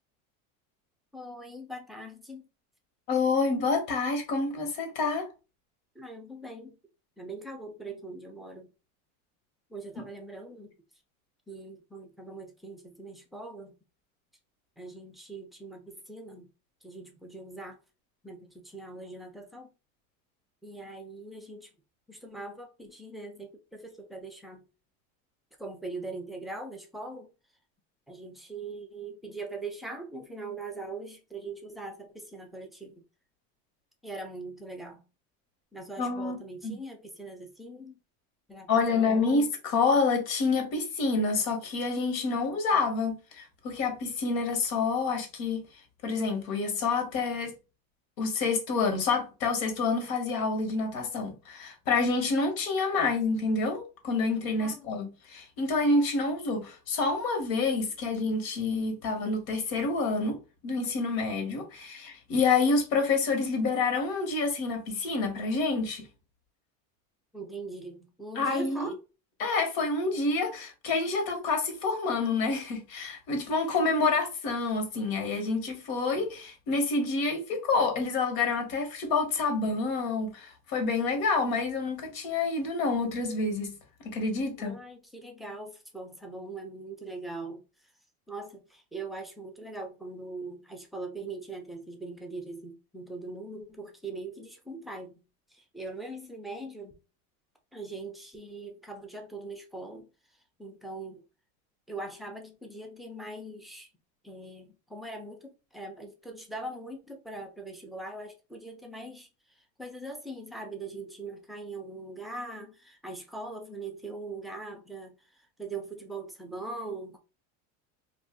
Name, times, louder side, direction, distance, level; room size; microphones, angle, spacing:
voice 1, 1.1-2.5 6.0-6.8 7.2-8.7 9.7-10.7 11.5-13.7 14.8-16.5 16.8-17.8 18.2-19.7 20.6-21.7 22.1-24.7 25.6-27.3 28.1-33.0 34.0-35.0 35.7-38.0 38.5-39.2 54.6-54.9 67.3-68.9 84.6-87.6 88.3-95.2 95.5-97.0 97.7-100.1 100.6-101.2 101.9-103.9 104.2-117.2, right 2 dB, ahead, 0.4 m, -41 dB
voice 2, 3.1-5.3 36.0-36.8 38.7-45.6 46.0-47.5 48.2-60.4 60.6-66.1 68.3-68.9 69.4-83.7 84.0-84.8, left 4 dB, 80° left, 1.2 m, -28 dB
2.5 x 2.4 x 3.5 m
supercardioid pair, 130°, 39 cm